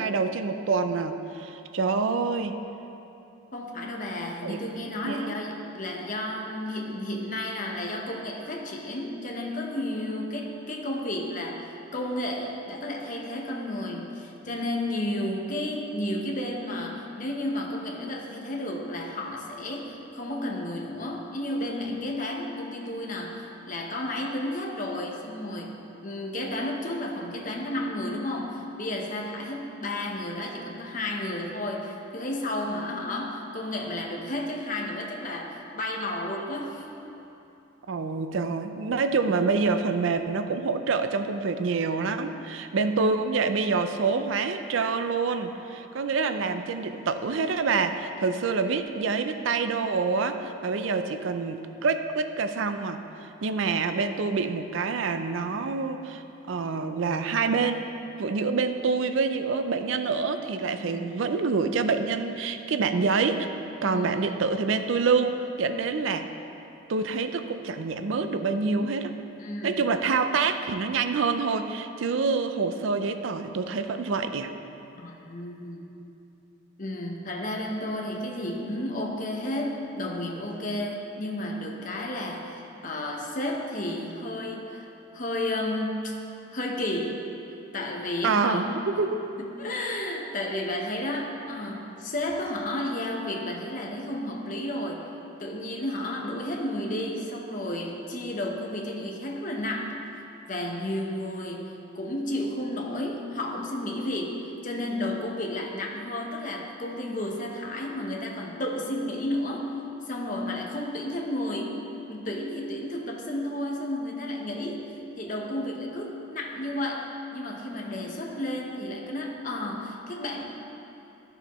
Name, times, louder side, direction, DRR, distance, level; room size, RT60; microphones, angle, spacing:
voice 1, 0.0-2.6 4.4-4.6 5.0-5.3 37.9-57.8 58.2-63.5 63.8-66.3 66.9-69.1 69.6-74.5 88.2-89.2, right 4 dB, 70° right, 8 dB, 0.4 m, -27 dB
voice 2, 3.5-36.9 60.8-61.1 63.8-64.4 69.4-69.9 75.0-75.9 76.8-84.9 85.1-86.1 86.5-87.2 87.7-88.7 89.4-95.0 95.4-100.0 100.5-109.7 110.0-111.8 112.1-120.4, left 1 dB, 40° left, 0 dB, 0.9 m, -32 dB
13.5 x 6.8 x 3.0 m, 2.9 s
head